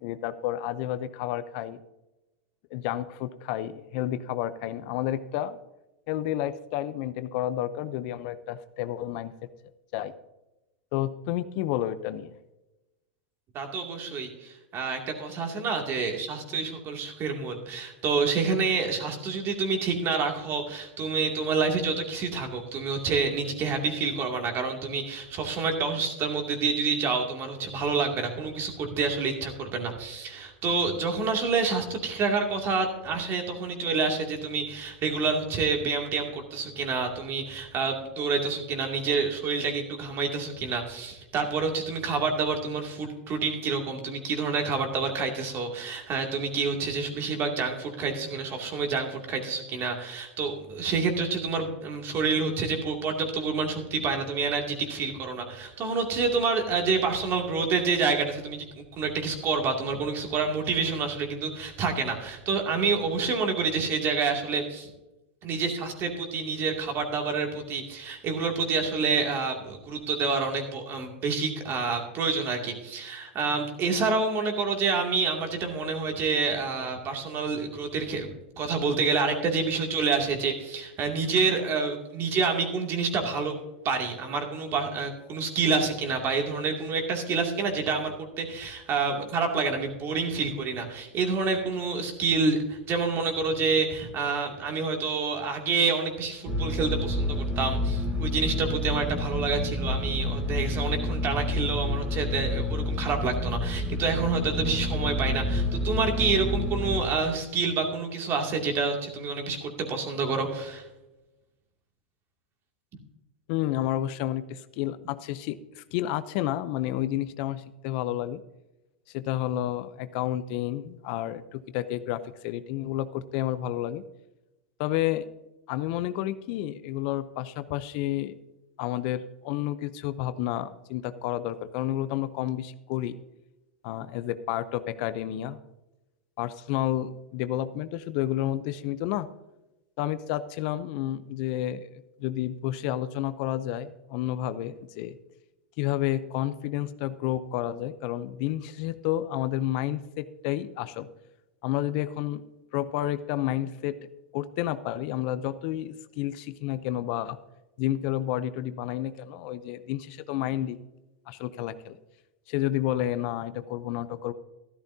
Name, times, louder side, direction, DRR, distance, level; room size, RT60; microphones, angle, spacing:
voice 1, 0.0-1.8 2.7-5.6 6.1-9.3 9.9-10.1 10.9-12.3 113.5-118.4 119.1-124.0 124.8-125.3 125.7-128.3 128.8-133.2 133.8-135.6 136.4-139.3 140.0-141.9 142.2-145.2 145.8-151.1 151.6-152.4 152.7-154.0 154.3-157.4 157.8-160.8 161.3-162.0 162.5-164.3, left 13 dB, 60° left, 13 dB, 0.6 m, -30 dB
voice 2, 13.5-64.9 65.4-83.5 83.8-110.8, right 4 dB, 40° right, 3 dB, 2.5 m, -28 dB
sound 1, 96.5-107.0, left 1 dB, 20° right, 2.5 m, -29 dB
13.5 x 12.0 x 2.8 m, 1.0 s
hypercardioid pair, 115°, 6 cm